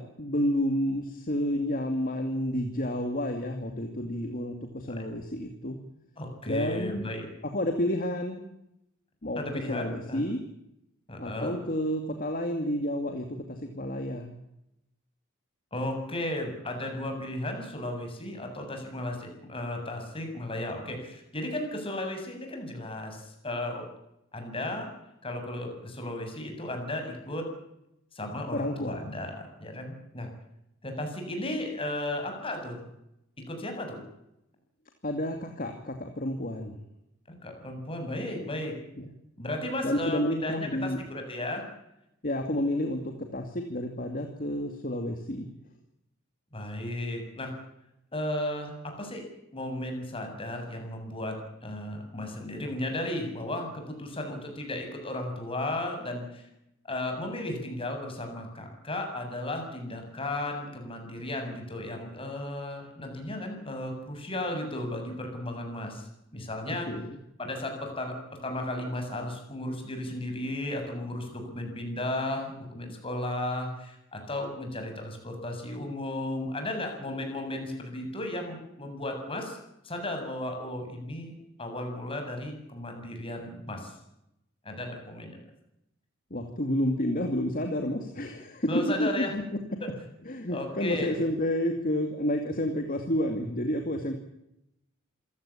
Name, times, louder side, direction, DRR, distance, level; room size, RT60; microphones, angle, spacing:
voice 1, 0.0-5.8 6.5-7.1 7.5-8.4 9.2-10.4 11.2-14.3 28.5-29.0 35.0-36.8 39.0-39.1 39.8-41.0 42.2-45.5 66.7-67.2 86.3-88.7 89.0-89.4 90.3-94.1, left 1 dB, 45° left, 5 dB, 2.5 m, -30 dB
voice 2, 6.2-7.3 9.4-10.2 11.1-11.5 15.7-23.8 24.3-24.9 25.2-27.5 28.1-30.3 30.8-32.9 33.5-34.0 37.4-38.8 39.4-41.6 46.5-47.5 48.1-49.2 49.5-51.4 51.6-56.5 56.8-66.9 67.4-68.1 68.4-79.6 79.8-84.0 84.6-85.4 88.7-89.3 89.8-89.9 90.5-91.2, left 1 dB, 25° left, 4 dB, 7.5 m, -34 dB
27.5 x 17.0 x 8.6 m, 0.84 s
head